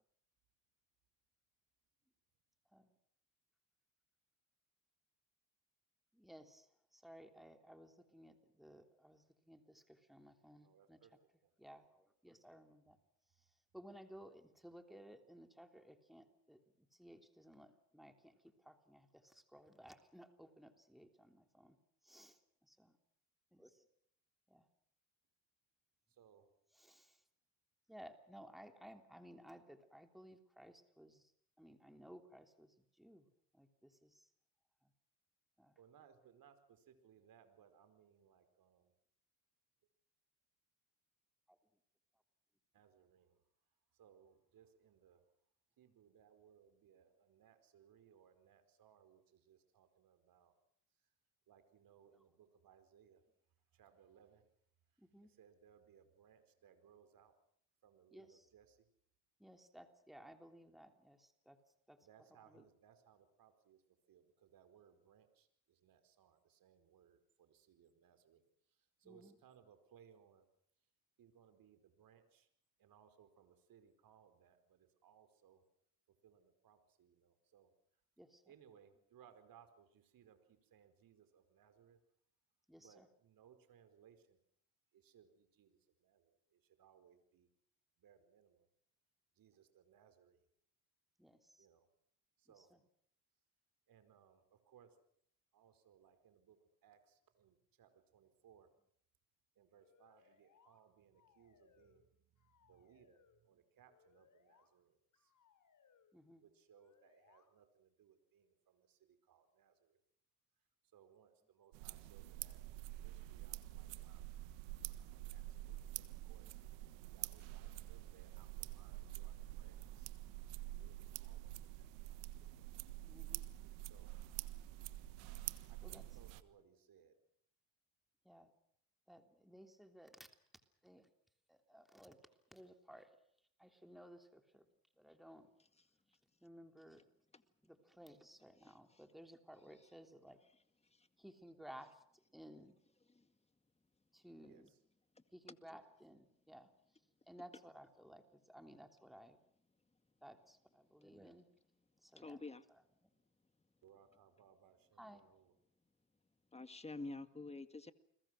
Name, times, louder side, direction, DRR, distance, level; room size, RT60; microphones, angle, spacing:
voice 1, 6.1-11.0 11.6-13.0 13.4-13.5 13.7-21.8 22.0-23.0 23.5-23.8 24.5-24.7 26.7-27.2 27.9-31.3 31.6-33.3 33.5-34.3 34.8-34.9 35.6-35.8 41.5-41.6 55.0-55.4 58.1-58.5 59.4-61.6 61.9-62.0 62.3-62.6 69.0-69.4 78.2-78.4 82.7-83.1 91.2-91.7 92.5-92.8 106.1-106.4 123.0-123.5 125.8-126.0 128.2-128.5 129.1-130.3 130.8-131.1 131.5-133.1 133.6-134.7 135.0-135.5 136.4-137.0 137.6-140.4 141.2-142.0 142.3-142.8 144.1-144.7 145.3-146.7 147.3-149.4 150.2-151.5 152.0-152.4 153.0-153.1 155.0-155.3, equal, ahead, 6 dB, 3.3 m, -58 dB
voice 2, 10.6-11.1 11.4-11.5 26.1-26.5 35.8-38.9 42.7-43.4 43.9-45.2 45.8-50.5 51.5-53.2 53.7-54.5 55.2-57.3 57.8-58.9 62.0-63.8 64.1-68.4 68.7-70.5 71.2-72.5 72.8-75.6 76.2-77.7 78.5-82.0 82.8-84.4 84.9-87.5 88.0-88.7 89.3-90.4 91.6-91.9 92.4-92.7 93.9-95.0 95.5-98.7 99.5-105.3 106.4-110.0 110.9-112.6 113.0-114.3 115.0-116.6 117.1-120.1 120.6-122.2 123.9-124.1 125.7-127.2 144.4-144.8 153.8-155.5, right 8 dB, 55° right, 10 dB, 4.8 m, -67 dB
sound 1, 99.7-100.8 101.1-102.1 102.4-103.4 103.9-104.7 105.1-106.1 106.7-107.5, left 7 dB, 45° left, 5.7 m, -72 dB
sound 2, 111.7-126.4, right 16 dB, 80° right, 1.5 m, -47 dB
voice 3, 138.6-139.0 140.9-141.1 143.1-143.3 145.2-145.3 152.2-152.6 156.5-157.9, left 2 dB, 15° left, 11 dB, 2.1 m, -49 dB
30.0 x 22.0 x 6.4 m, 0.68 s
hypercardioid pair, 70°, 41 cm